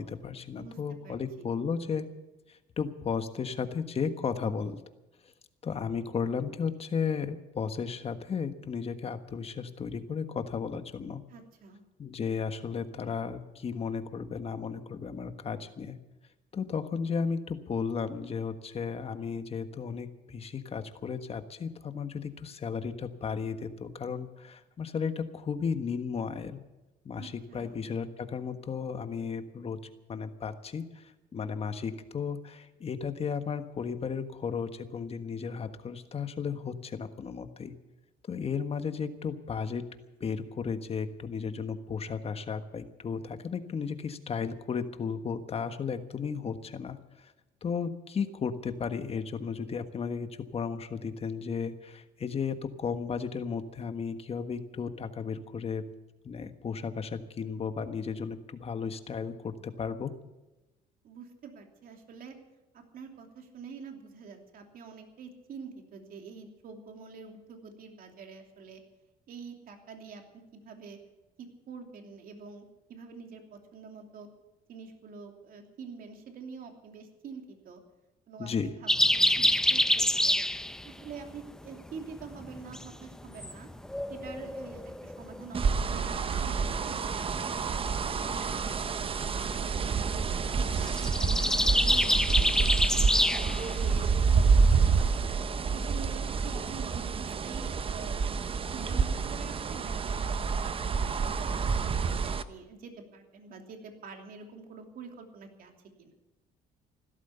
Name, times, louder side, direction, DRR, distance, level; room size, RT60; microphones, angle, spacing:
voice 1, 0.0-2.1 2.5-4.8 5.6-11.2 12.0-16.0 16.5-26.6 27.0-29.8 30.1-37.7 38.3-39.8 40.2-47.3 47.6-55.8 56.2-60.1 78.4-78.7, left 6 dB, 35° left, 9 dB, 1.4 m, -34 dB
voice 2, 11.3-11.8 27.1-27.9 61.0-62.4 62.7-68.8 69.3-71.0 71.4-74.3 74.7-77.8 78.3-80.4 80.8-83.7 84.1-88.0 88.2-90.2 90.8-92.5 93.1-95.4 95.7-100.2 100.5-105.7 106.0-106.1, right 5 dB, 60° right, 4 dB, 3.0 m, -47 dB
sound 1, 78.9-81.1 81.4-81.9 82.2-86.4 86.7-86.9 87.2-95.2, left 1 dB, 5° left, 0.6 m, -27 dB
sound 2, 85.5-102.4, right 5 dB, 35° right, 0.8 m, -28 dB
16.5 x 12.5 x 6.9 m, 1.0 s
cardioid pair, 110°, 17 cm